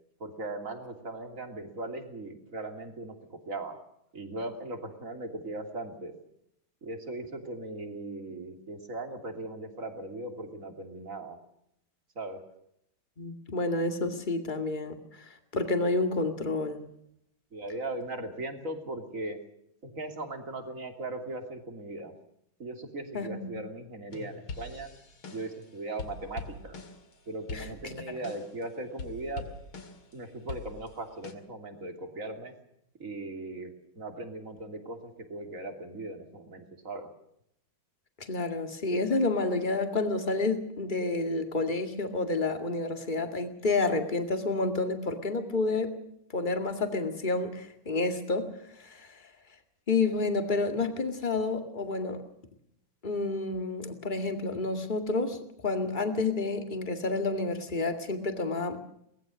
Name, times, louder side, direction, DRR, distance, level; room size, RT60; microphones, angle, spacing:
voice 1, 0.2-3.8 4.1-6.1 6.8-11.4 12.1-12.4 17.5-19.4 19.8-22.1 22.6-24.9 25.3-26.8 27.3-29.4 30.1-32.5 33.0-37.1, right 2 dB, 40° right, 5 dB, 3.3 m, -38 dB
voice 2, 13.2-15.0 15.5-16.8 23.1-23.5 27.5-27.9 38.3-45.9 46.3-48.5 48.8-49.1 49.9-52.2 53.0-55.4 55.6-58.8, left 3 dB, 25° left, 6 dB, 2.3 m, -29 dB
sound 1, 24.1-25.6 26.0-27.1 27.5-28.6 29.0-30.1 30.5-31.3, left 4 dB, 85° left, 3.3 m, -43 dB
23.5 x 19.5 x 6.4 m, 0.75 s
omnidirectional pair, 2.2 m